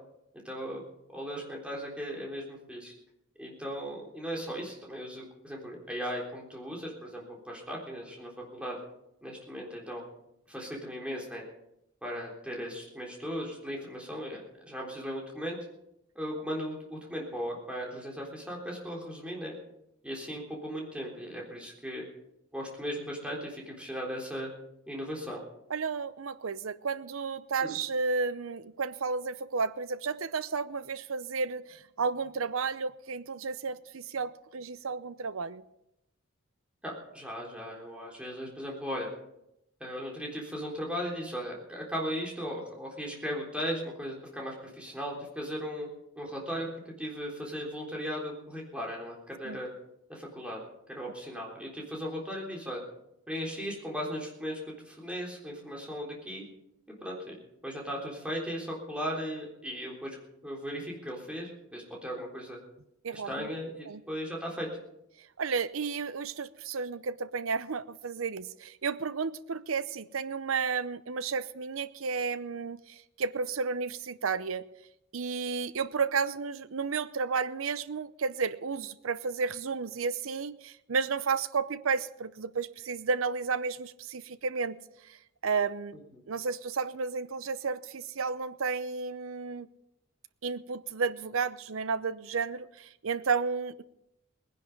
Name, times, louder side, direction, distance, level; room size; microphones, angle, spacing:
voice 1, 0.3-0.8 1.1-2.9 3.4-8.8 9.2-10.0 10.5-11.4 12.0-15.6 16.2-19.5 20.0-22.0 22.5-24.5 24.9-25.4 27.6-27.8 36.8-39.1 39.8-45.9 46.2-46.7 47.0-49.7 50.1-50.6 50.9-52.8 53.3-54.6 54.9-56.4 57.0-57.4 57.6-60.2 60.4-62.6 63.1-64.7 85.9-86.2, equal, 5° right, 3.7 m, -37 dB
voice 2, 25.7-35.6 49.4-49.6 63.0-63.5 63.9-64.0 65.4-74.6 75.1-84.8 85.0-86.0 86.3-89.7 90.4-93.8, right 5 dB, 70° right, 0.7 m, -32 dB
19.5 x 10.5 x 5.3 m
head